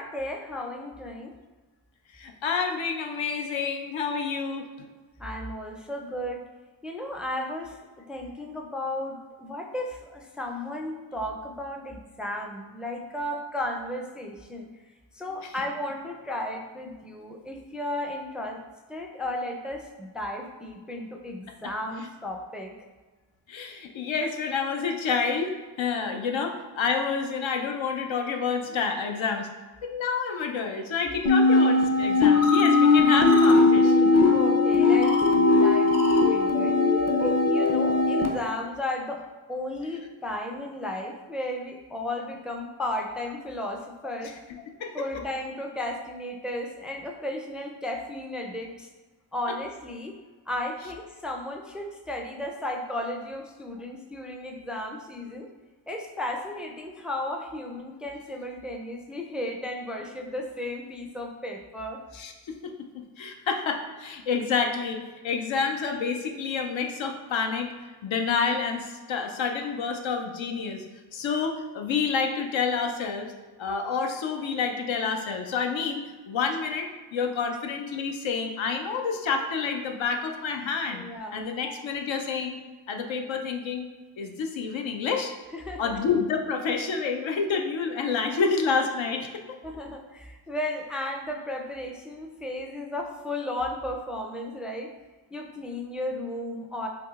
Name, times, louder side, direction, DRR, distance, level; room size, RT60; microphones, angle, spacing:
voice 1, 0.0-1.3 5.2-6.4 6.8-7.8 8.1-14.7 15.1-18.6 18.9-22.7 31.0-31.3 34.3-36.8 37.2-44.4 44.9-48.9 49.3-50.2 50.5-55.5 55.9-62.0 80.9-81.4 85.5-86.0 89.6-94.9 95.3-96.9, left 1 dB, ahead, 2 dB, 0.4 m, -34 dB
voice 2, 2.1-4.9 23.5-29.5 29.8-34.2 44.5-45.1 62.1-62.3 62.9-67.7 68.0-70.9 71.1-73.3 73.6-76.0 76.3-81.0 81.3-82.6 82.9-83.9 84.2-85.3 85.8-89.6, left 5 dB, 70° left, 4 dB, 0.6 m, -28 dB
sound 1, 31.3-38.3, left 3 dB, 35° left, 0.6 m, -19 dB
4.7 x 2.7 x 2.4 m, 1.3 s
cardioid pair, 50°, 47 cm